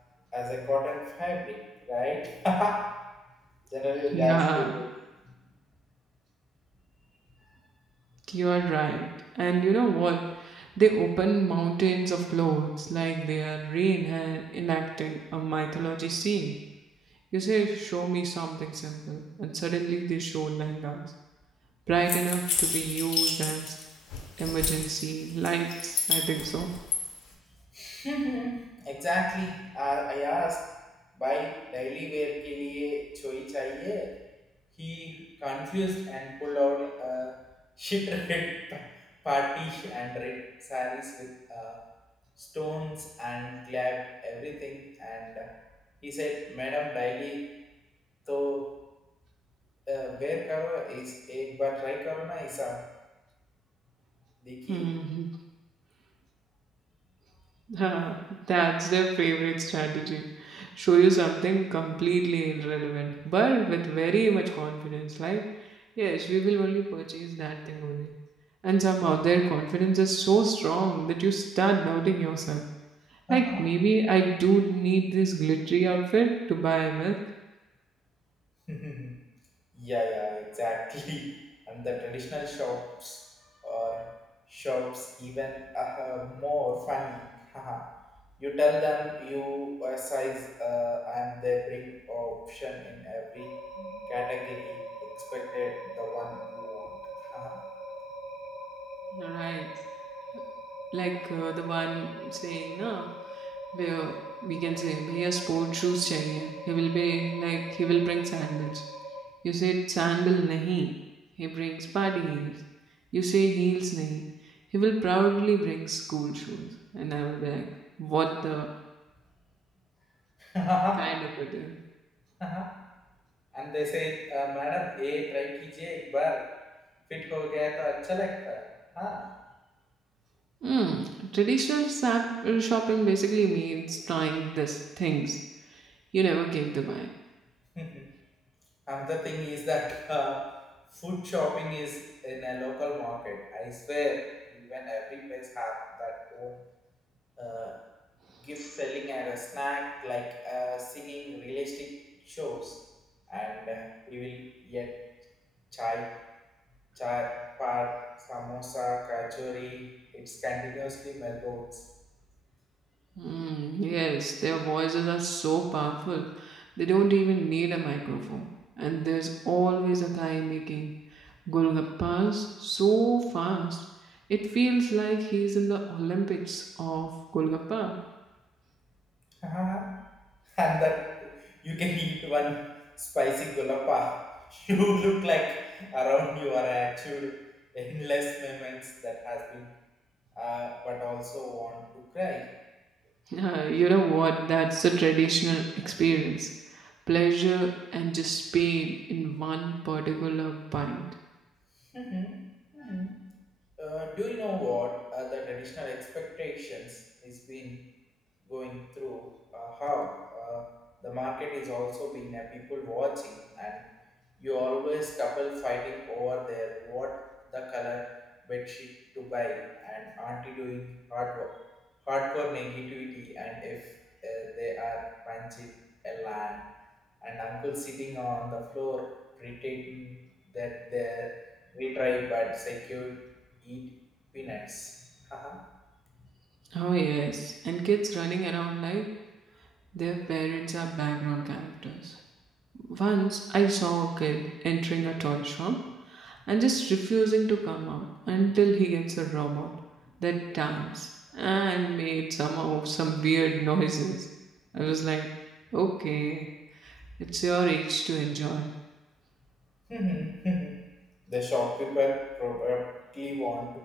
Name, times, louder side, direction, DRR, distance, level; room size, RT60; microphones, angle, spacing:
voice 1, 0.3-3.0 3.7-4.8 5.2-5.3 27.7-30.7 31.2-34.2 34.8-37.4 37.8-38.9 39.2-41.8 42.4-45.5 46.0-47.5 48.3-48.8 49.9-52.9 54.4-54.9 73.3-73.7 78.7-79.2 79.7-81.4 81.7-83.2 83.6-84.1 84.5-87.9 88.4-93.5 94.1-97.6 120.4-121.2 122.4-122.7 123.5-126.5 127.1-129.4 137.8-138.1 138.9-140.6 140.9-146.6 147.4-147.8 148.4-152.0 152.3-152.8 153.3-155.0 155.7-156.2 157.0-161.8 179.4-180.0 180.5-182.7 183.0-187.4 187.7-189.7 190.4-192.5 201.9-203.4 203.8-207.8 208.5-210.7 211.0-213.9 214.4-217.2 217.5-218.1 218.4-221.6 222.1-223.9 224.2-225.7 226.0-226.7 227.2-230.2 230.5-231.3 231.7-233.2 233.6-233.9 234.3-234.9 235.3-235.6 240.2-240.3 250.1-250.2 259.9-260.9 261.3-263.8, left 1 dB, 15° left, -1 dB, 0.6 m, -33 dB
voice 2, 4.1-4.7 8.3-9.1 9.3-16.6 17.3-21.1 21.9-23.8 24.4-26.7 54.7-55.3 57.7-58.2 58.5-65.5 66.0-68.1 68.6-72.6 73.3-77.2 99.1-99.7 100.9-103.5 103.7-104.2 104.4-108.8 109.4-110.9 111.4-112.6 113.1-114.2 114.7-117.7 118.0-118.7 121.0-121.8 130.6-135.4 136.1-137.1 163.2-168.5 168.8-173.8 174.3-178.0 193.3-201.0 236.7-239.1 239.9-242.2 242.9-245.8 246.1-249.7 250.2-254.3 254.7-255.3 255.7-256.5 256.8-258.7, right 5 dB, 55° right, 3 dB, 0.3 m, -27 dB
sound 1, 22.1-23.8 24.1-25.0 25.4-27.0, left 5 dB, 85° left, 0.4 m, -29 dB
sound 2, 93.3-109.2, right 1 dB, 90° right, 0.8 m, -41 dB
3.5 x 2.2 x 4.0 m, 1.1 s
cardioid pair, 120°, 0 cm